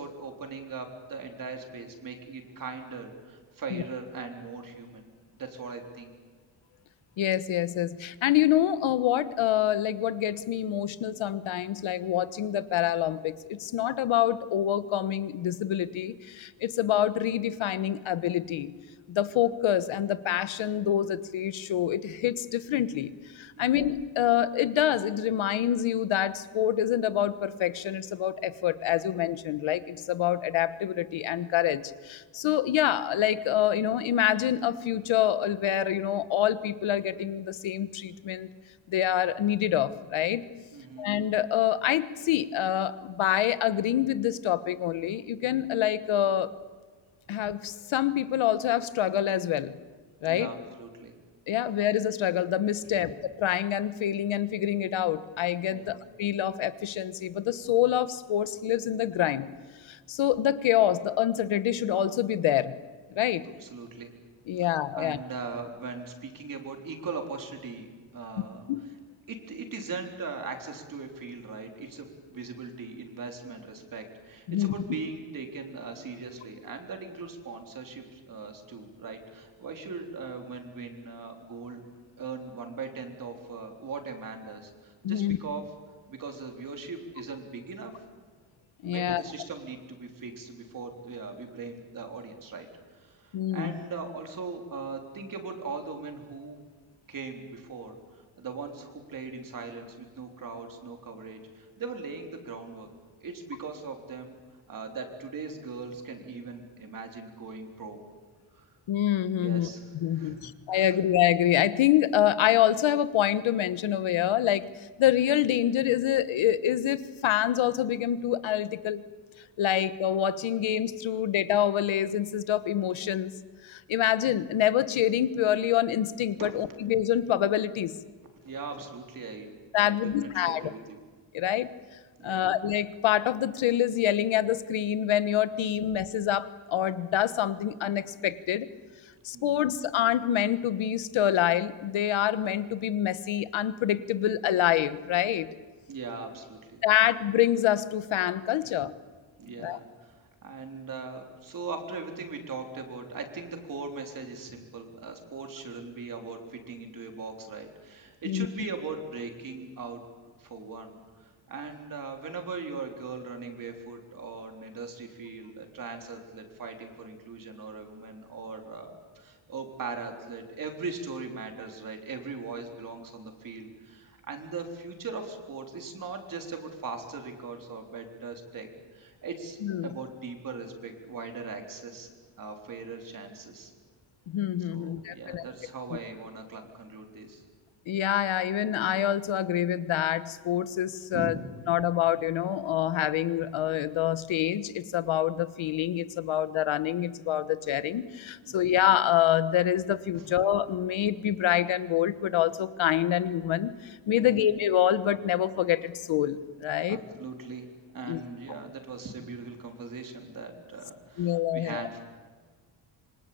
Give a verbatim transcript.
about opening up the entire space, making it kinder, fairer, and more human. That's what I think. Yes, yes, yes. And you know uh, what? Uh, like what gets me emotional sometimes, like watching the Paralympics. It's not about overcoming disability. It's about redefining ability. The focus and the passion those athletes show, it hits differently. I mean, uh, it does. It reminds you that sport isn't about perfection. It's about effort, as you mentioned. Like it's about adaptability and courage. So yeah, like uh, you know, imagine a future where you know all people are getting the same treatment they are needed of, right? Hmm. And uh, I see uh, by agreeing with this topic only, you can like uh, have some people also have struggle as well, Yeah, right? absolutely. Yeah, where is the struggle, the misstep, the trying and failing and figuring it out. I get the Yes. appeal of efficiency, but the soul of sports lives in the grind. So the chaos, the uncertainty should also be there, right? Absolutely. Yeah, yeah. And uh, when speaking about equal opportunity, uh, it it isn't uh, access to a field, right? It's a visibility, investment, respect. It's about being taken uh, seriously, and that includes sponsorships uh, too, right? Why should uh, when win uh, gold earn one by tenth of uh, what a man does, just because because the viewership isn't big enough? Maybe Yeah. the system need to be fixed before we, uh, we blame the audience, right? And uh, also uh, think about all the women who came before, the ones who played in silence with no crowds, no coverage. They were laying the groundwork. It's because of them uh, that today's girls can even imagine going pro. Mm-hmm. Yes. I agree. I agree. I think uh, I also have a point to mention over here. Like the real danger is is if fans also become too analytical, like uh, watching games through data overlays instead of emotions. Imagine never cheering purely on instinct, but only based on probabilities. Yeah, absolutely. I That would be definitely agree with you. sad, right? Yeah. Uh, like part of the thrill is yelling at the screen when your team messes up or does something unexpected. Sports aren't meant to be sterile, they are meant to be messy, unpredictable, alive, right? Yeah, absolutely. That brings us to fan culture. Yeah. Right? And uh, so, after everything we talked about, I think the core message is simple. Uh, sports shouldn't be about fitting into a box, right? It should be about breaking out for one. And uh, whenever you're a girl running barefoot on industry field, a trans athlete fighting for inclusion, or a woman, or uh, or para athlete, every story matters, right? Every voice belongs on the field. And the future of sports is not just about faster records or better tech. It's about deeper respect, wider access, uh, fairer chances. Mm-hmm. So yeah, that's how Definitely. I wanna cl- conclude this. Yeah, yeah, even I also agree with that. Sports is uh, not about, you know, uh, having uh, the stage. It's about the feeling, it's about the running, it's about the cheering. So, yeah, uh, there is the future. May it be bright and bold, but also kind and human. May the game evolve, but never forget its soul, right? Absolutely. Yeah. And yeah, that was a beautiful conversation that uh, we Yeah. had.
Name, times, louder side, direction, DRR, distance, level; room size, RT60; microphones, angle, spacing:
voice 1, 0.0-5.1 5.4-6.1 23.6-23.8 40.7-41.1 50.2-51.1 52.9-53.1 55.7-56.0 63.4-64.1 64.6-67.9 68.1-68.7 69.3-81.8 82.2-85.6 86.1-87.9 88.8-92.7 93.0-96.6 97.1-97.9 98.4-102.9 103.2-104.3 104.7-108.0 108.6-108.7 109.4-110.9 126.4-126.5 128.4-129.6 129.8-131.0 132.2-132.5 139.3-139.7 145.9-146.8 149.4-150.1 150.4-160.0 160.4-161.0 161.5-178.7 178.9-182.1 182.4-183.7 184.7-187.4 191.1-191.3 198.4-198.7 200.1-200.2 204.2-204.4 206.9-207.6 207.9-212.0, right 4 dB, 45° right, 4 dB, 3.9 m, -39 dB
voice 2, 7.2-18.7 19.1-38.5 38.9-40.5 41.0-46.5 47.3-49.8 50.2-50.5 51.5-59.5 59.9-62.8 63.1-63.5 64.5-65.2 68.7-68.8 74.5-74.7 85.0-85.4 88.8-89.2 93.3-93.7 108.9-109.7 109.9-114.7 115.0-119.0 119.6-123.3 123.6-128.0 129.7-130.7 131.3-131.7 132.2-138.7 139.2-145.5 146.8-148.9 149.6-149.8 158.2-158.5 179.6-179.9 184.3-185.4 185.9-186.0 187.9-191.4 191.7-207.0 208.1-208.2 211.2-211.9, left 11 dB, 85° left, 14 dB, 1.3 m, -26 dB
26.5 x 25.0 x 8.7 m, 1.4 s
wide cardioid pair, 165°, 46 cm